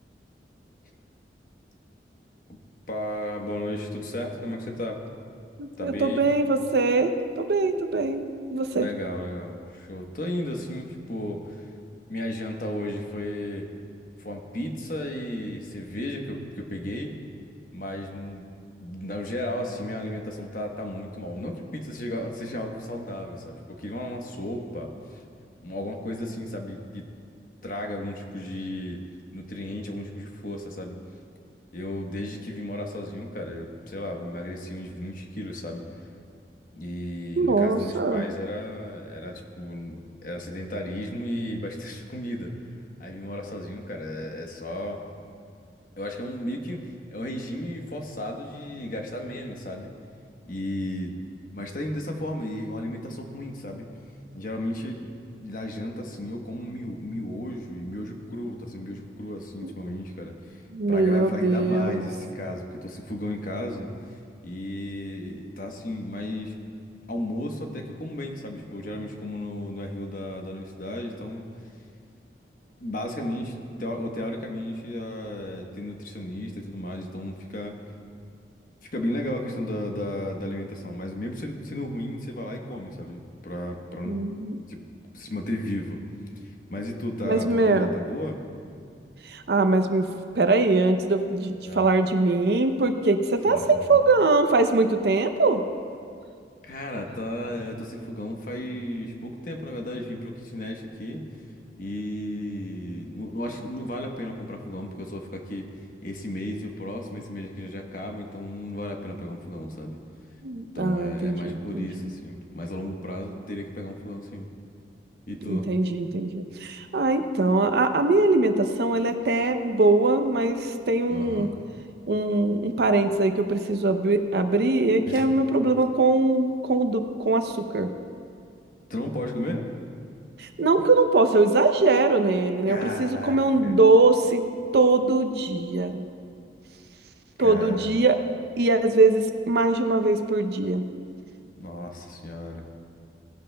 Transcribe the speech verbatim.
Pá, boa noite, tudo certo? Como é que você tá? Tá Eu tô bem, bem? você? Tô bem, tô bem. Você? Legal, legal. Show. Tô indo assim, tipo, minha janta hoje foi, foi uma pizza e cerveja que eu, que eu peguei, mas no, no geral, assim, minha alimentação tá, tá muito mal. Não que pizza seja, seja algo saudável, sabe? Tipo, eu queria uma sopa, uma- alguma coisa assim, sabe? Que traga algum tipo de nutriente, algum tipo de força, sabe? Eu, desde que vim morar sozinho, cara, eu, sei lá, eu emagreci uns vinte quilos, sabe? E na casa dos meus Nossa, pais era, era tipo, era sedentarismo e bastante comida. Aí vim morar sozinho, cara, é, é só. Eu acho que é um meio que é um regime forçado de gastar menos, sabe? E. Mas tá indo dessa forma, e uma alimentação ruim, sabe? Geralmente da janta assim eu como mio- miojo e miojo cru, tá assim, miojo cru assim ultimamente, cara. Pra meu agravar ainda mais Deus. esse caso, porque eu tô sem fogão em casa e tá assim, mas almoço até que eu como bem, sabe? Tipo, eu geralmente como no, no R U da, da universidade, então basicamente, teo- teoricamente, é, tem nutricionista e tudo mais, então fica, fica bem legal a questão da, da, da alimentação, mas mesmo sendo, sendo ruim, você vai lá e come, sabe? Pra, pra tipo, se manter vivo. Mas e tu, tá, Mas, tua comida tá meu, boa? ah, mas me- peraí, antes de, eu- de te Ah, falar de mim, por que que você tá sem fala. fogão? Faz muito tempo? Cara, tá, eu tô sem fogão faz pouco tempo, na verdade, vim pro kitnet aqui e não, não acho que não vale a pena comprar fogão, porque eu só vou ficar aqui esse mês e o próximo, esse mês aqui já acaba, então não vale a pena pegar um fogão, sabe? Então Ah, é entendi, mais por isso, entendi. assim. Mas a longo prazo teria que pegar um fogão, sim. E tu? Entendi, entendi. Ah, então, a, a minha alimentação, ela é até boa, mas tem um, Aham. um, um parênteses aí que eu preciso abrir, abrir, é que é o meu problema com, com, do- com açúcar. Tu não pode comer? Não que eu não possa, eu exagero nele, né? Eu preciso comer um Caraca, doce todo dia. Todo cara. dia e às vezes mais de uma vez por dia. Nossa senhora.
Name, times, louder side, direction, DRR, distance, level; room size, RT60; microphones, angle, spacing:
voice 1, 2.9-5.0 5.8-6.2 8.8-11.6 12.1-13.7 14.2-17.1 17.7-18.5 18.8-25.2 25.6-27.1 27.6-29.0 29.3-31.0 31.7-35.8 36.7-42.5 43.0-45.0 46.0-49.9 50.5-51.1 51.5-53.8 54.3-55.1 55.4-60.6 60.9-63.9 64.4-66.6 67.1-71.4 72.8-77.8 78.9-84.2 84.7-84.8 85.1-86.0 86.4-88.4 91.6-91.9 93.5-93.8 96.6-101.2 101.7-105.7 106.0-110.0 110.7-114.5 115.3-115.7 121.1-121.6 125.1-125.3 128.9-129.6 132.7-133.4 133.6-133.8 137.4-138.0 141.6-142.6, left 1 dB, 50° left, 2 dB, 1.0 m, -34 dB
voice 2, 5.6-7.1 7.4-8.2 8.5-8.9 37.4-38.2 59.6-59.7 60.7-62.1 84.0-84.6 87.2-87.9 89.3-95.6 110.4-111.9 115.5-121.5 122.1-127.9 130.4-134.4 134.7-136.0 137.4-138.2 138.6-140.8, right 3 dB, 65° right, 8 dB, 0.6 m, -22 dB
17.5 x 10.5 x 2.2 m, 2.3 s
head